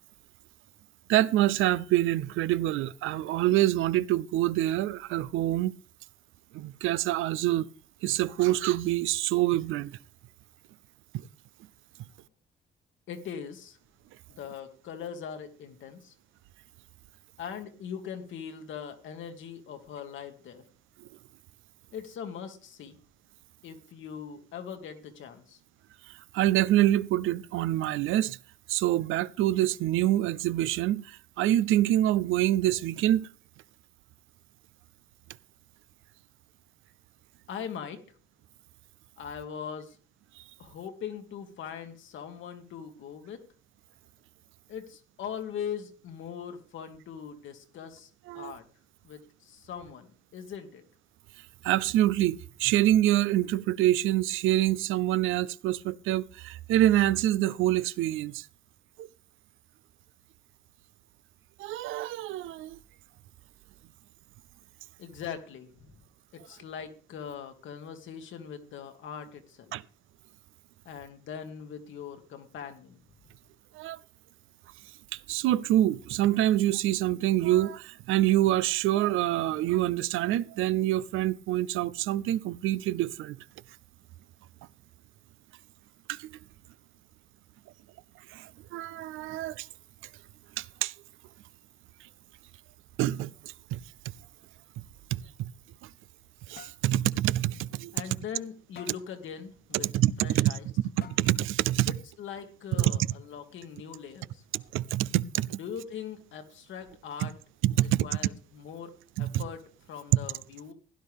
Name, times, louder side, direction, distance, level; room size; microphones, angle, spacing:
voice 1, 1.1-5.7 6.5-7.7 8.0-10.0 11.1-11.3 21.0-21.1 26.1-28.4 28.7-33.3 40.4-40.5 48.3-48.5 51.6-58.5 59.0-59.1 61.6-62.8 69.7-69.8 73.7-74.0 75.1-83.4 86.1-86.3 88.3-89.7 90.6-90.9 93.0-94.1 94.8-94.9 95.1-95.5 95.8-95.9 96.5-98.0 99.8-100.5 101.0-102.0 102.8-102.9 104.5-105.6 107.2-107.3 107.6-108.1 109.2-109.4, right 14 dB, 85° right, 0.5 m, -26 dB
voice 2, 13.1-13.8 14.3-16.1 17.4-20.7 21.9-23.0 23.6-25.6 37.5-38.2 39.2-40.0 40.6-43.4 44.7-48.7 49.0-50.8 65.0-65.9 66.3-69.7 70.9-73.0 97.9-99.9 100.2-100.7 101.9-104.4 105.6-107.3 108.0-110.7, left 7 dB, 75° left, 1.7 m, -41 dB
sound 1, 95.5-96.3 96.6-96.9 97.3-97.4 97.8-97.9 98.7-99.1 100.3-100.4 101.0-101.5, left 8 dB, 50° left, 0.7 m, -50 dB
16.0 x 10.5 x 3.5 m
cardioid pair, 90°, 20 cm